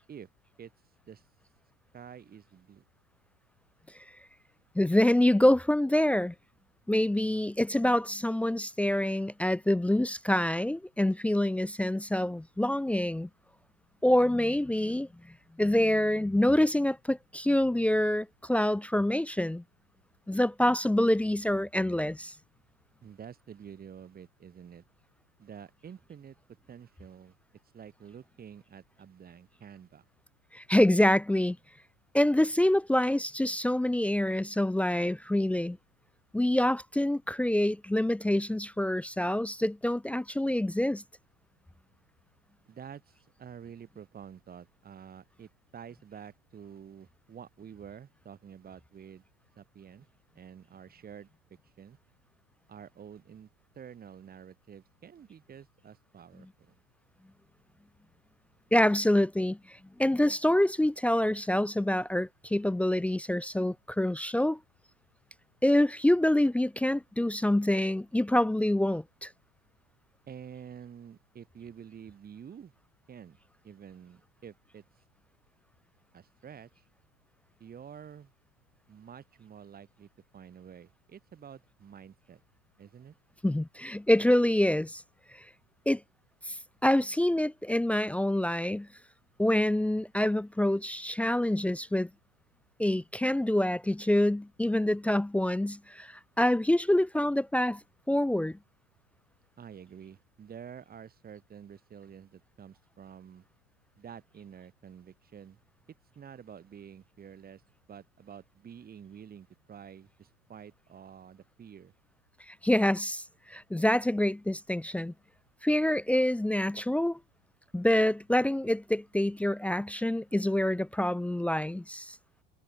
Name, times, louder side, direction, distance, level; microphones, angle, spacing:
voice 1, 1.9-2.8 23.0-24.8 25.4-26.4 26.7-27.4 27.7-30.1 42.6-49.2 49.6-50.1 50.4-51.3 51.6-52.0 52.7-53.5 53.7-56.8 70.3-72.7 73.1-73.4 73.6-74.8 76.1-76.8 77.6-78.3 78.9-82.4 82.8-83.1 99.6-103.4 104.0-105.6 106.2-107.6 107.9-111.9, right 8 dB, 30° right, 5.3 m, -49 dB
voice 2, 4.7-6.3 6.9-13.3 14.0-15.1 15.6-19.6 20.3-22.3 30.5-31.6 32.1-35.8 36.3-41.0 58.7-64.6 65.6-69.3 83.4-85.0 85.3-85.4 85.9-86.0 86.5-88.9 89.4-92.1 92.8-97.8 98.1-98.6 112.5-115.1 115.6-117.2 117.7-122.2, left 1 dB, 5° left, 0.6 m, -26 dB
hypercardioid pair, 85°, 29 cm